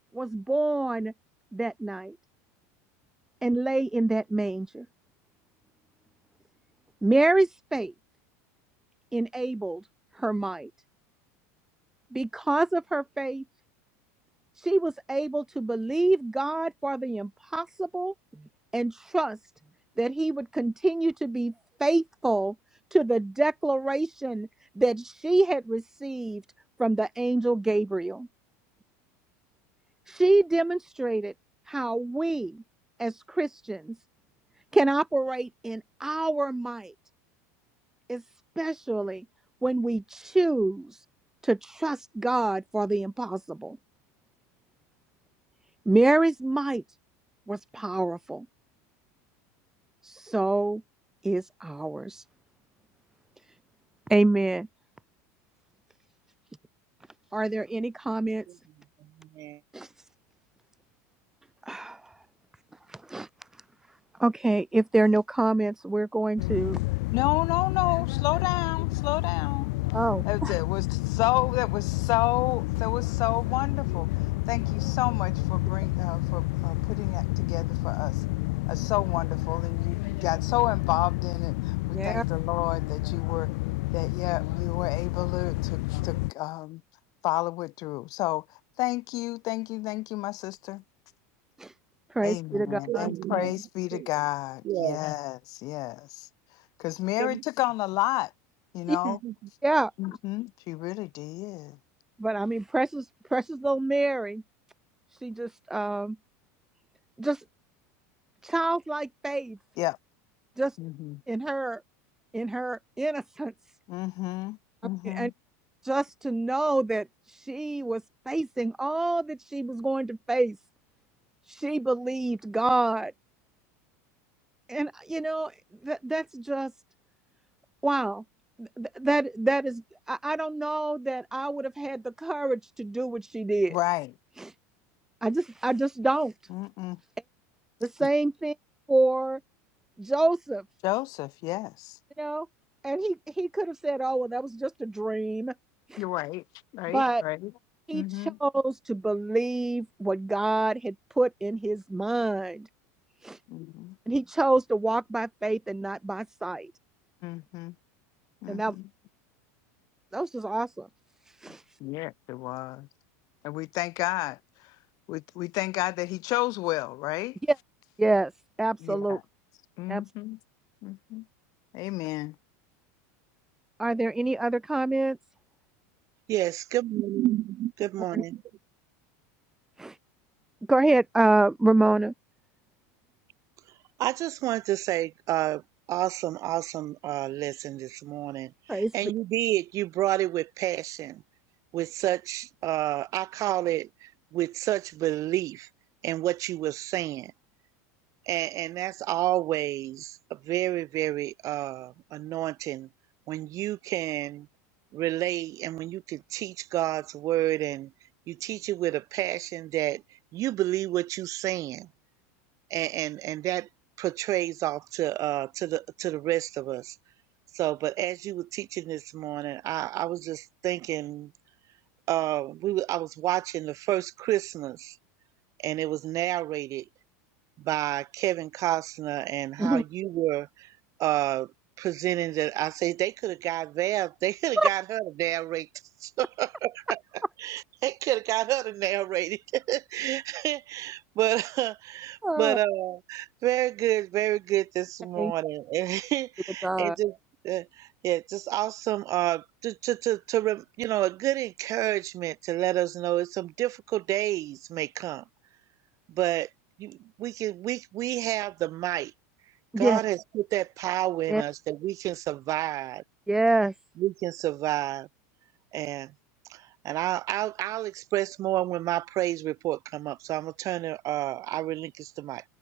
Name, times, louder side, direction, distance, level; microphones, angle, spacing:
voice 1, 0.1-1.1 1.5-2.2 3.4-4.9 7.0-7.9 9.1-9.9 10.1-10.7 12.1-13.4 14.6-18.1 18.7-19.4 20.0-21.5 21.8-22.5 22.9-24.5 24.8-26.4 26.8-28.3 30.1-31.3 31.7-32.6 33.0-34.0 34.7-36.9 38.1-38.2 38.6-39.2 39.6-41.1 41.4-43.8 45.9-46.8 47.5-48.5 50.0-50.8 51.2-52.2 54.1-54.7 57.3-58.4 59.7-59.9 61.7-62.1 62.9-63.3 64.2-66.8 69.9-70.5 81.9-82.2 91.6-91.7 92.1-93.1 98.9-99.0 99.6-99.9 102.2-104.4 105.1-106.2 107.2-107.4 108.4-109.6 110.6-110.8 111.3-111.8 112.3-113.5 115.0-115.3 115.8-120.6 121.5-123.1 124.7-125.5 125.8-126.7 127.8-128.2 128.6-133.8 134.4-134.5 135.2-136.3 137.8-138.6 138.9-139.4 140.0-140.6 142.2-142.5 142.8-145.5 145.9-146.0 146.9-147.2 147.9-152.7 153.2-153.4 154.1-156.7 158.5-158.8 160.1-160.9 161.3-161.6 167.5-167.6 168.0-168.3 168.6-169.2 169.9-170.0 173.8-175.2 178.1-178.2 179.8-180.0 180.7-182.1 188.7-188.9 229.6-229.8 234.6-234.7 242.2-242.6 245.2-245.3 246.6-247.0 259.7-260.0 261.3-261.4 263.3-263.7, right 2 dB, 5° right, 0.4 m, -27 dB
voice 2, 59.2-59.6 92.9-93.5 93.9-94.1 94.6-95.0 97.2-97.4 99.0-99.3 176.3-178.4 184.0-185.6 185.9-191.2 191.7-195.7 196.0-197.3 198.3-202.9 203.3-204.5 204.9-207.9 208.3-210.0 210.3-211.9 212.7-213.7 214.0-216.9 217.5-221.3 222.1-225.0 225.6-226.8 227.6-230.7 231.0-231.5 231.8-235.7 236.0-237.0 237.4-247.2 247.4-255.2 256.1-256.5 256.8-259.1 259.8-263.0 264.0-265.1 265.7-266.1 266.5-272.4, right 15 dB, 40° right, 2.2 m, -29 dB
sound 1, 66.4-86.3, left 24 dB, 65° left, 1.2 m, -29 dB
voice 3, 67.1-69.7 70.3-78.2 78.7-83.5 83.9-86.8 87.2-88.4 88.8-90.8 92.2-96.3 96.8-98.3 98.7-99.2 100.0-101.8 109.8-110.0 110.8-111.2 113.9-114.6 114.8-115.3 133.7-134.1 136.5-137.0 140.8-142.0 146.0-146.4 146.7-147.5 147.9-148.4 153.5-154.0 157.2-157.7 158.4-158.8 161.8-162.9 163.4-164.4 164.6-164.7 165.1-167.4 168.8-169.2 169.8-170.4 170.8-171.2 171.7-172.3, left 20 dB, 45° left, 2.0 m, -31 dB
supercardioid pair, 145°, 9 cm